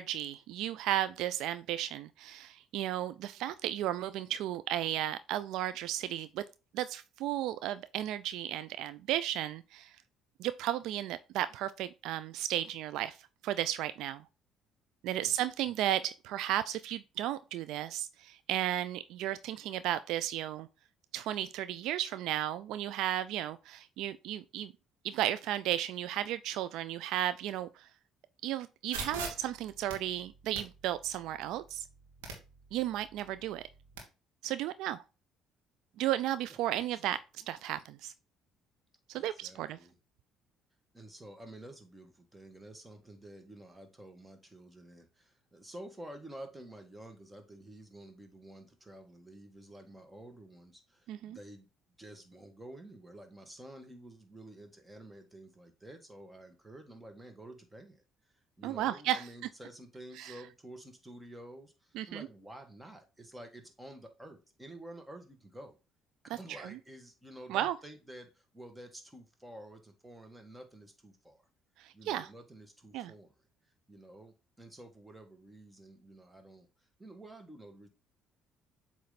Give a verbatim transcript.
energy, you have this ambition. You know, the fact that you are moving to a uh, a larger city with that's full of energy and ambition, you're probably in the, that perfect um, stage in your life for this right now. That it's something that perhaps if you don't do this and you're thinking about this, you know, twenty, thirty years from now, when you have, you know, you you you you've got your foundation, you have your children, you have, you know, you you have something that's already that you've built somewhere else, you might never do it. So do it now. Do it now before any of that stuff happens. So they were supportive. Exactly. And so, I mean, that's a beautiful thing, and that's something that you know I told my children. And so far, you know, I think my youngest, I think he's going to be the one to travel and leave. It's like my older ones, Hmm. they just won't go anywhere. Like my son, he was really into anime and things like that. So I encouraged him. I'm like, man, go to Japan. You Oh wow, know, yeah. I mean, set some things up, tour some studios. I'm Hmm. like, why not? It's like it's on the earth. Anywhere on the earth you can go. That's I'm true. like, is you know, don't Well, think that well that's too far or it's a foreign land. Nothing is too far. You know, yeah, nothing is too yeah. foreign. You know, and so for whatever reason, you know, I don't. You know, well, I do know the reason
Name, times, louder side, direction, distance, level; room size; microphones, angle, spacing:
voice 1, 0.0-6.4 6.7-10.0 10.4-13.2 13.4-14.2 15.0-20.7 21.1-24.7 25.0-27.9 28.4-31.9 32.7-33.6 34.4-35.0 36.0-38.1 39.1-39.8 51.1-51.4 58.6-59.3 60.2-60.3 62.0-62.3 66.6-66.8 67.5-67.8 71.8-72.3 72.9-73.1, right 12 dB, 70° right, 0.3 m, -34 dB
sound 1, 28.9-34.0, right 5 dB, 85° right, 1.5 m, -44 dB
voice 2, 36.5-37.2 39.1-40.0 40.9-51.7 52.0-58.0 58.6-65.8 66.2-71.4 71.9-73.4 73.9-77.9, right 1 dB, 15° right, 1.8 m, -50 dB
7.8 x 3.1 x 4.0 m
hypercardioid pair, 60°, 0 cm